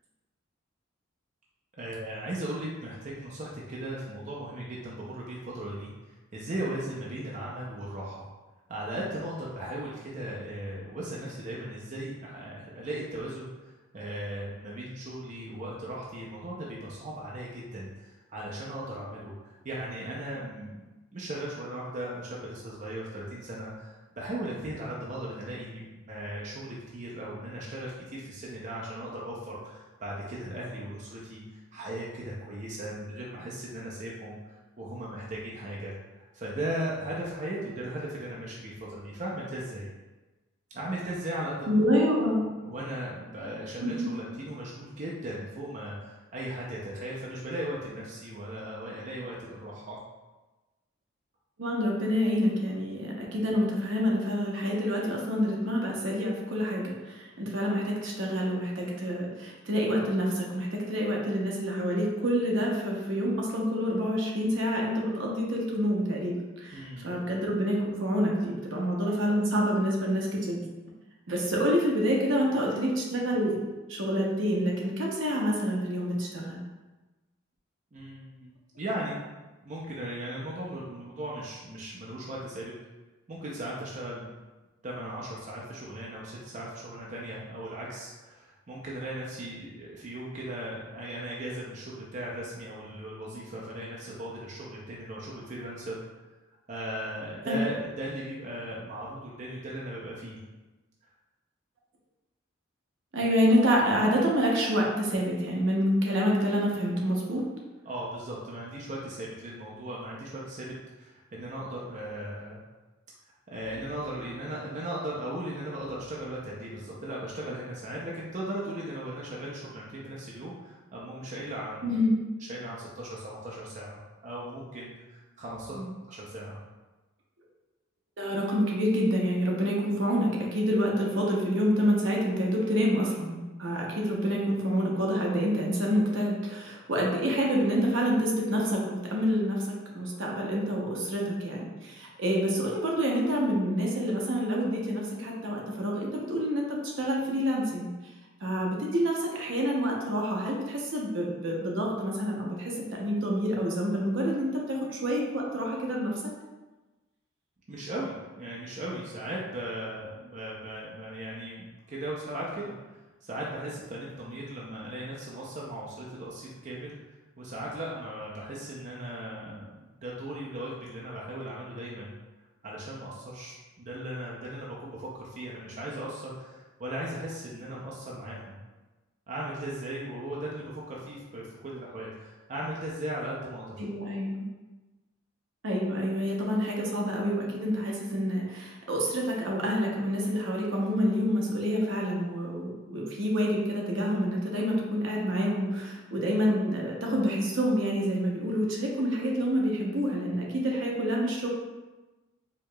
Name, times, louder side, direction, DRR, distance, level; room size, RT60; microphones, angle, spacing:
voice 1, 1.8-8.3 8.7-20.8 21.1-39.9 40.7-41.7 42.6-50.0 66.7-67.2 77.9-78.5 78.8-79.2 79.6-82.7 83.3-84.3 84.8-96.0 96.7-100.4 107.9-112.6 113.5-122.0 122.4-124.0 124.2-125.8 126.1-126.6 157.7-162.7 163.2-166.9 167.4-172.1 172.6-178.6 179.3-183.8, right 1 dB, 35° right, -4 dB, 0.5 m, -37 dB
voice 2, 41.7-42.5 43.8-44.1 51.6-66.3 66.6-70.6 71.3-73.6 73.9-76.6 97.5-97.6 103.1-107.4 121.8-122.1 125.8-125.9 128.2-139.6 139.9-147.9 148.4-156.1 183.8-184.4 185.6-201.5, equal, 70° right, -2 dB, 0.7 m, -27 dB
4.6 x 2.8 x 2.2 m, 1.1 s
head